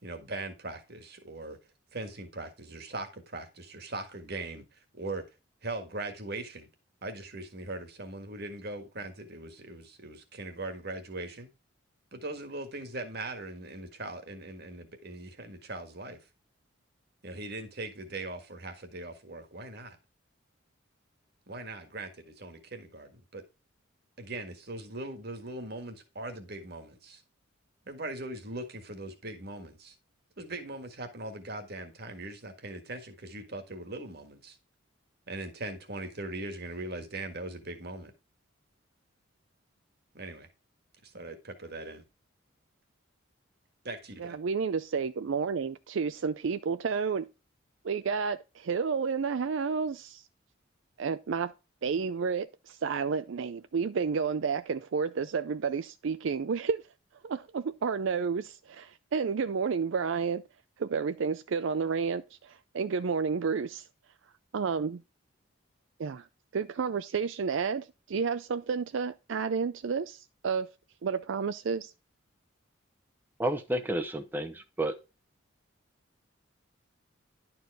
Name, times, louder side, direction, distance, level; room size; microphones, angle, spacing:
voice 1, 0.0-1.6 1.9-5.2 5.6-6.7 7.0-11.5 12.1-16.2 17.2-20.0 21.5-23.4 24.2-27.2 27.9-29.9 30.4-34.6 35.3-38.1 40.1-40.5 41.0-42.0 43.8-44.4, right 2 dB, 50° right, 1.7 m, -40 dB
voice 2, 44.2-47.3 47.8-50.3 51.0-51.5 51.8-56.8 57.2-60.4 60.8-63.9 64.5-65.0 66.0-66.3 66.5-70.7 71.0-71.9, right 5 dB, 70° right, 0.4 m, -31 dB
voice 3, 73.4-74.9, right 1 dB, 10° right, 0.7 m, -31 dB
11.0 x 4.6 x 4.7 m
head